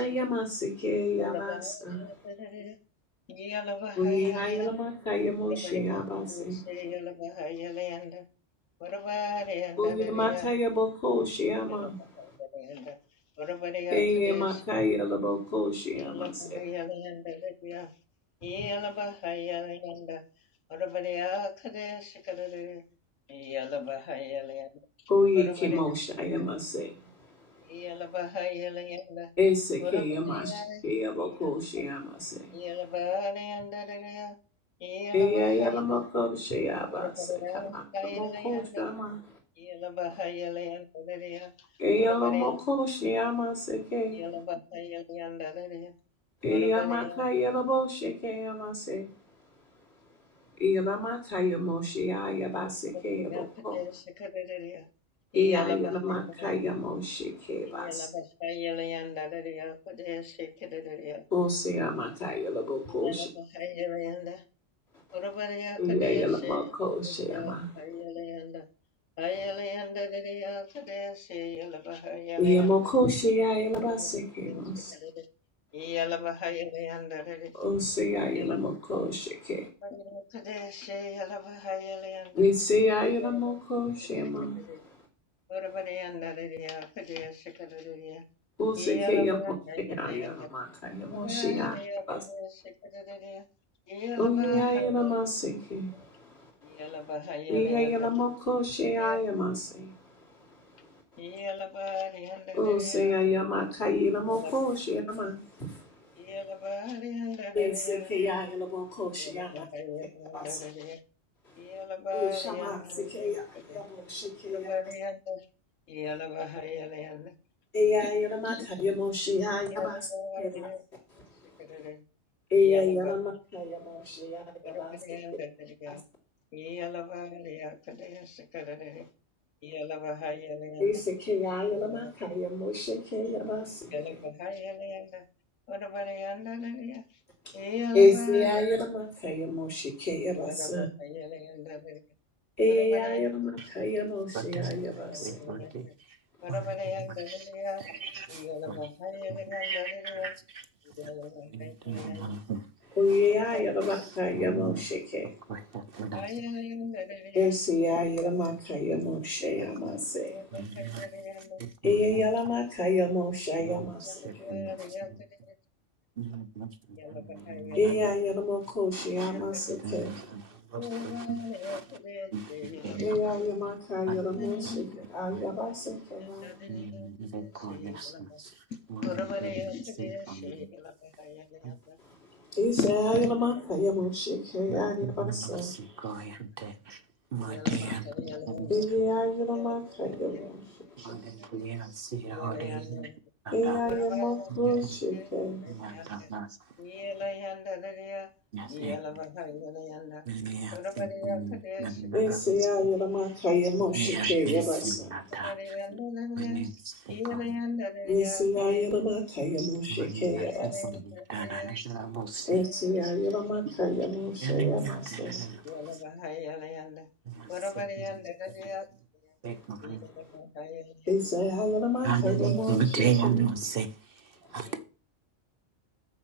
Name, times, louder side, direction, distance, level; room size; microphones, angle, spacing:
voice 1, 0.0-1.6 1.8-2.0 4.0-6.6 9.8-12.0 13.9-16.3 25.1-27.1 27.6-27.7 29.4-30.5 30.8-32.6 35.1-37.3 37.5-37.8 38.1-39.2 41.8-44.2 46.4-49.1 50.6-53.8 55.3-58.1 61.3-63.2 65.8-67.7 72.4-74.9 77.6-79.4 82.4-84.7 88.6-89.4 90.0-91.8 92.1-92.2 94.2-96.8 97.5-100.0 100.3-100.9 102.6-106.0 107.5-109.5 110.3-110.6 112.1-112.8 113.1-114.7 117.7-119.9 120.4-120.7 122.5-125.0 130.8-133.9 137.9-140.9 142.6-145.3 153.0-155.3 157.4-160.4 161.8-164.5 167.8-170.1 173.0-176.6 182.5-185.7 188.7-191.0 193.5-195.8 202.1-205.0 208.1-210.7 212.5-215.3 221.1-223.1 223.3-223.5, left 2 dB, 60° left, 3.5 m, -29 dB
voice 2, 1.2-2.7 3.3-4.7 5.4-8.3 8.8-10.5 11.7-11.9 12.2-13.0 13.4-14.6 16.0-17.9 18.4-20.3 20.7-22.8 23.3-24.8 25.4-25.8 26.3-26.5 27.6-29.3 29.8-31.8 32.5-34.4 34.8-35.8 36.9-38.9 39.6-41.7 42.0-42.6 44.1-45.9 46.5-47.3 52.9-54.9 55.3-56.6 57.7-61.3 62.9-64.4 65.1-66.7 67.0-68.7 69.2-72.9 73.8-74.1 74.4-74.6 74.9-75.3 75.7-77.6 78.4-78.7 79.8-82.5 83.0-83.6 84.6-84.8 85.5-88.3 88.8-90.5 91.0-93.5 93.9-95.1 96.6-98.1 98.8-99.2 101.2-103.1 104.3-104.5 106.2-108.3 109.2-111.0 111.6-113.4 113.7-113.8 114.5-115.5 115.9-117.3 118.0-118.1 118.4-118.8 119.7-120.8 121.6-122.0 122.5-123.2 124.6-126.0 126.5-129.1 129.6-130.9 131.7-132.1 133.9-135.3 135.7-137.2 137.5-138.6 140.3-142.0 142.7-143.3 145.1-145.9 146.4-147.8 148.3-150.3 151.0-152.4 153.2-154.0 156.1-157.6 158.2-158.4 160.2-161.6 162.3-162.6 164.0-165.5 167.0-167.9 169.2-169.8 170.8-173.5 174.4-175.0 176.2-178.4 179.0-182.0 182.8-183.5 187.5-188.8 189.5-189.8 190.0-190.5 191.0-191.1 191.4-191.5 192.3-193.1 193.9-194.8 195.1-195.3 195.6-196.3 196.8-198.3 198.7-200.3 200.7-202.5 204.0-204.1 205.4-206.7 207.1-208.8 210.3-211.7 212.4-213.6 215.6-217.1 217.5-218.9 219.2-219.3 219.8-221.3 222.4-222.7 223.0-223.1, left 6 dB, 85° left, 1.2 m, -37 dB
voice 3, 144.3-146.2 146.5-147.5 147.8-148.8 149.3-150.6 150.9-151.1 151.5-154.9 155.5-156.3 158.9-159.2 159.5-160.0 160.5-162.3 163.6-165.2 166.2-168.1 168.9-172.0 172.3-173.5 174.1-174.8 175.3-175.4 176.3-179.6 180.0-180.7 181.6-181.7 184.7-187.0 187.3-188.0 188.5-188.9 191.0-193.1 193.4-193.8 194.5-195.0 195.7-197.1 198.5-199.0 200.3-202.7 203.2-203.3 203.6-206.0 206.4-207.6 209.6-212.6 213.0-213.2 213.6-213.8 214.4-216.0 217.3-218.1 219.4-220.0 222.0-224.8, right 7 dB, 50° right, 1.0 m, -36 dB
7.3 x 7.3 x 6.0 m
omnidirectional pair, 1.3 m